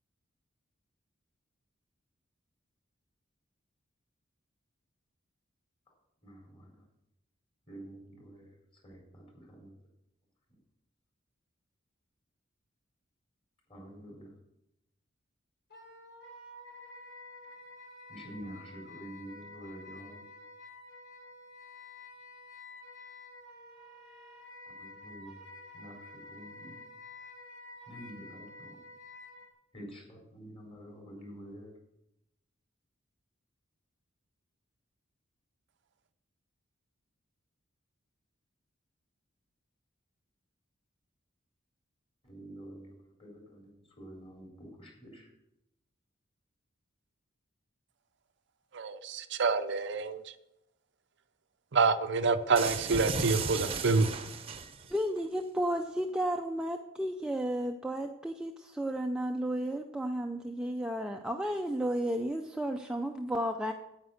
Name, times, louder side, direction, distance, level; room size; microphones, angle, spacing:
voice 1, 6.2-6.8 7.7-9.7 13.7-14.3 17.5-17.6 18.1-20.3 24.8-25.4 25.7-26.8 27.9-28.8 29.7-31.7 42.2-45.3, right 1 dB, 30° left, 4.1 m, -48 dB
Wind instrument woodwind instrument, 15.7-29.5, left 2 dB, 60° left, 4.2 m, -50 dB
voice 2, 48.7-50.3 51.7-54.1, right 4 dB, 60° right, 0.6 m, -27 dB
sound 1, 52.5-55.0, right 5 dB, 30° right, 0.8 m, -35 dB
voice 3, 54.9-63.7, equal, 5° right, 0.5 m, -33 dB
9.4 x 8.8 x 6.5 m
head